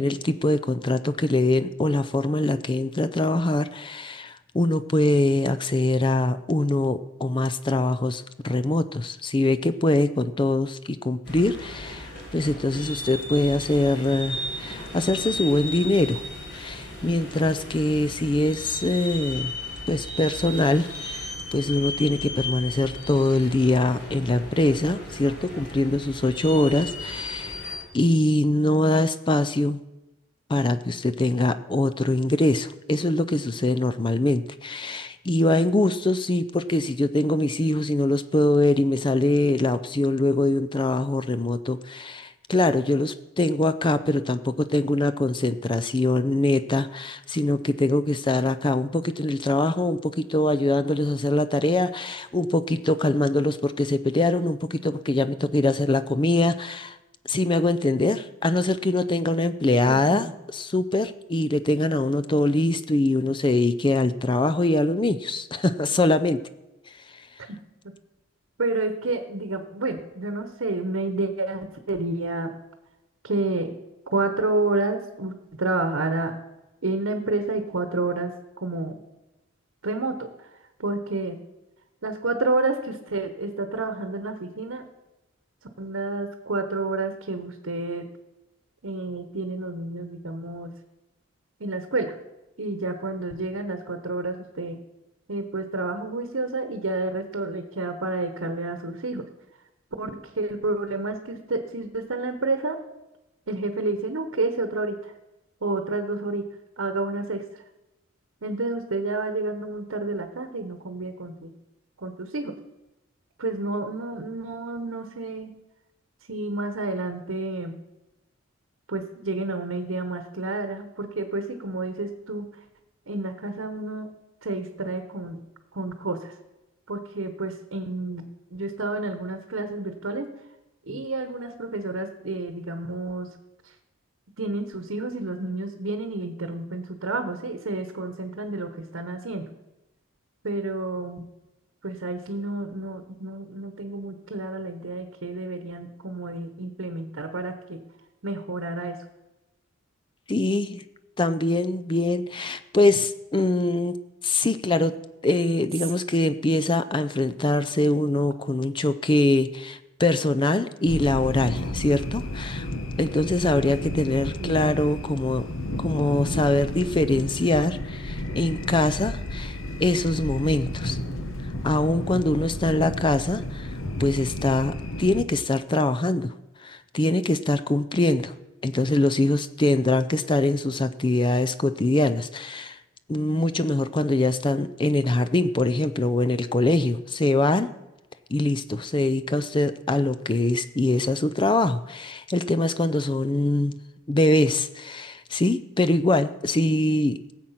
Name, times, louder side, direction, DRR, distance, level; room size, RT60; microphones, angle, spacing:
voice 1, 0.0-16.2 16.5-19.5 19.9-27.6 27.9-29.8 30.5-57.0 57.3-66.4 66.9-67.0 130.9-131.0 150.3-150.8 151.2-154.0 154.2-155.0 155.2-162.7 163.0-165.5 165.8-171.0 171.4-173.7 174.0-176.3 176.6-178.3 178.6-182.8 183.1-187.7 188.3-193.8 194.1-197.2, left 2 dB, 25° left, 12 dB, 0.4 m, -23 dB
sound 1, 11.2-27.8, left 2 dB, 50° left, 4.3 m, -36 dB
voice 2, 59.8-60.3 68.6-72.5 73.2-73.7 74.1-75.3 75.6-76.3 76.8-78.3 78.6-78.9 79.8-80.3 80.8-81.4 82.0-84.8 85.8-88.1 88.8-90.7 91.6-92.1 92.6-94.8 95.3-99.2 100.0-100.1 100.4-102.8 103.5-105.0 105.6-106.4 106.8-107.4 108.4-111.5 112.0-112.5 113.4-115.5 116.3-117.8 118.9-122.4 123.1-124.1 124.4-125.4 125.7-126.3 126.9-128.3 128.5-130.3 130.9-133.3 134.4-139.5 140.4-141.3 141.8-147.8 148.2-149.0 164.4-164.6, right 2 dB, 80° right, 8 dB, 1.0 m, -29 dB
sound 2, 160.8-175.2, left 1 dB, 80° left, 1.0 m, -32 dB
17.5 x 7.7 x 5.7 m, 1.0 s
head